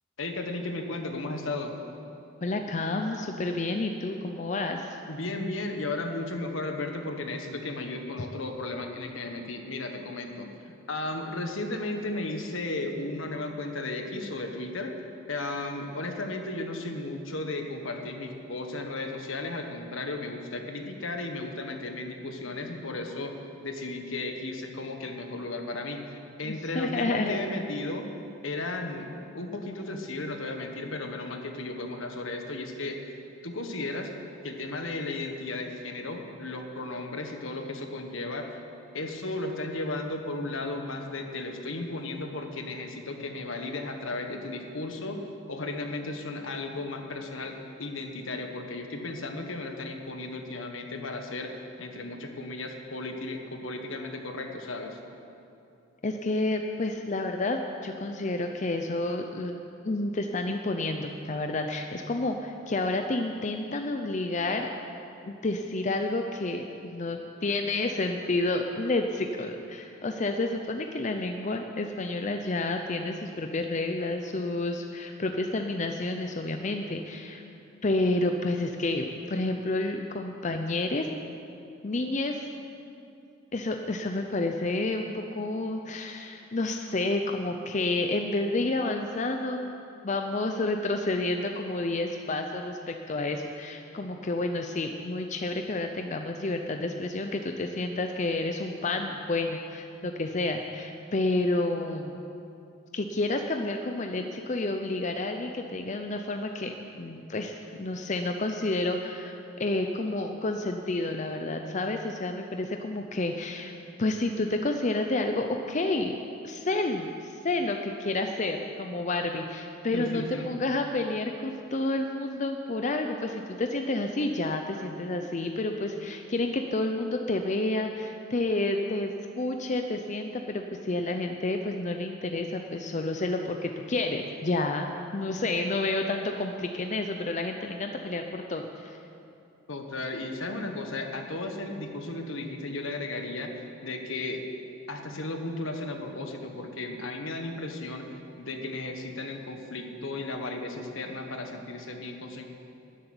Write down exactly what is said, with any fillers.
Hey, Katherine, ¿qué me cuenta? ¿Cómo has estado? Hola Cam, súper bien. ¿Y tú cómo vas? Bien, bien, y ahora mucho mejor al verte porque necesito que me ayudes con otro problema en el que me metí. Mira, te comento. Am, recientemente me hice una nueva cuenta de X o de Twitter. Am, honestamente, yo no soy mucho de compartir mis cosas en redes sociales, al contrario, me gusta criticar y me gusta meterme en discusiones y por eso decidí que X es como que el mejor lugar para mí. Entre los temas que me he metido eran un poquito sensibles, no te voy a mentir, pero menos mal que tú y yo podemos hablar sobre esto y es que tú consideras que el tema de la identidad de género, los pronombres y todo lo que eso conlleva, eso lo están llevando por un lado más de te lo estoy imponiendo porque necesito que me valides a través de tu discurso, o genuinamente son algo más personal, identitario, porque yo estoy pensando que me lo están imponiendo últimamente para ser, entre muchas comillas, politi- políticamente correcto, ¿sabes? Es que, pues la verdad, yo considero que eso lo- mm, te están imponiendo, la verdad. Es como que ahora te intentan obligar a decir algo que no tiene sentido léxico. O sea, se supone que la lengua española ya tiene sus propias reglas, sus propias terminaciones, obviamente. Pero pues es que, por ejemplo, el compañeres, niñes. Eso, eso me parece un poco, no sé, como que en vez de ir avanzando, vamos retrocediendo como diez pasos respecto a eso. Como que, bueno, sí, muy chévere que ahora tengamos libertad de expresión, que tú te sientas que eres un pan, bueno, lo que sea. Pero que quieras cambiar como el léxico y obligar a alguien que te diga de una forma que, mm, pues, no sé, no considero eh, como consentido, la verdad, ¿sabes? O sea, me parece como que pues si tú te consideras de algo, ok, sé, sé lo que quieras hacer como Barbie, pero no Sí, te sí. pongas a pelear con todo el mundo por algo, pues si tú te sientes así, ya te sientes así, pero pues quieren que todo el mundo te vea, te, te escuche, te sienta, pero pues si a la gente pues no le interesa, pues solo sélo porque tú quieres, ya, no sé, no veo tanto complique en eso, pero a la gente le encanta pelear por todo. Total, y sabes una cosa, a todo ese discurso que tú dijiste, yo le agregaría de que hasta cierto punto lo hacen a propósito, porque a mí me da la impresión de que necesitan el conflicto y la validez externa para sentirse bien con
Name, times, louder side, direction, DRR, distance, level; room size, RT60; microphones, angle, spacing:
voice 1, 0.2-1.8 5.1-23.3 23.6-28.1 28.4-33.0 33.4-34.1 34.4-38.6 38.9-51.5 51.8-55.0 119.9-120.5 139.7-144.4 144.9-148.1 148.4-152.4, left 2 dB, 75° left, 4 dB, 1.4 m, -35 dB
voice 2, 2.4-5.0 26.4-27.4 56.0-59.6 59.9-64.7 65.3-77.4 77.8-81.1 81.8-82.5 83.5-89.7 90.0-102.2 102.9-113.7 114.0-116.2 116.4-129.1 129.4-139.0, left 2 dB, 35° left, 5 dB, 0.5 m, -30 dB
12.5 x 7.9 x 9.8 m, 2.7 s
head